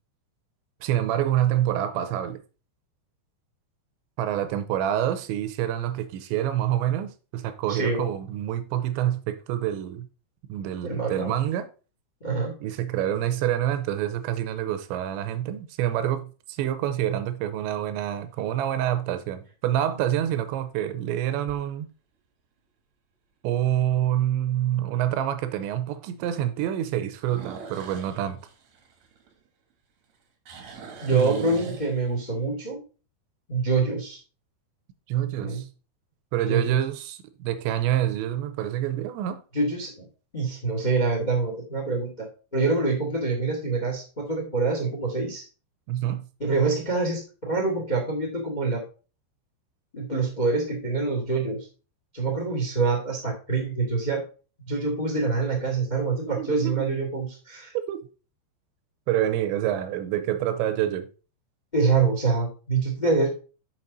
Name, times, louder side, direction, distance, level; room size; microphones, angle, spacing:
voice 1, 0.8-2.4 4.2-10.1 10.5-11.7 12.6-21.9 23.4-28.4 31.1-31.8 35.1-35.7 36.3-39.4 45.9-46.3 56.4-56.9 57.7-58.0 59.1-61.1, right 11 dB, 90° right, 3.0 m, -27 dB
voice 2, 7.7-8.1 10.8-11.3 12.2-12.5 31.0-32.8 33.5-34.2 35.4-35.6 36.5-36.8 39.5-40.0 40.3-45.4 46.4-48.8 49.9-51.7 52.1-54.2 54.7-57.7 61.7-63.3, right 3 dB, 65° left, 0.4 m, -26 dB
sound 1, 13.8-14.2 14.9-15.0 20.2-20.7 21.1-21.2 21.8-21.9 22.1-22.2 23.8-23.9 27.2-29.7 30.0-32.4, right 5 dB, 65° right, 1.7 m, -45 dB
7.3 x 6.0 x 4.0 m
omnidirectional pair, 5.2 m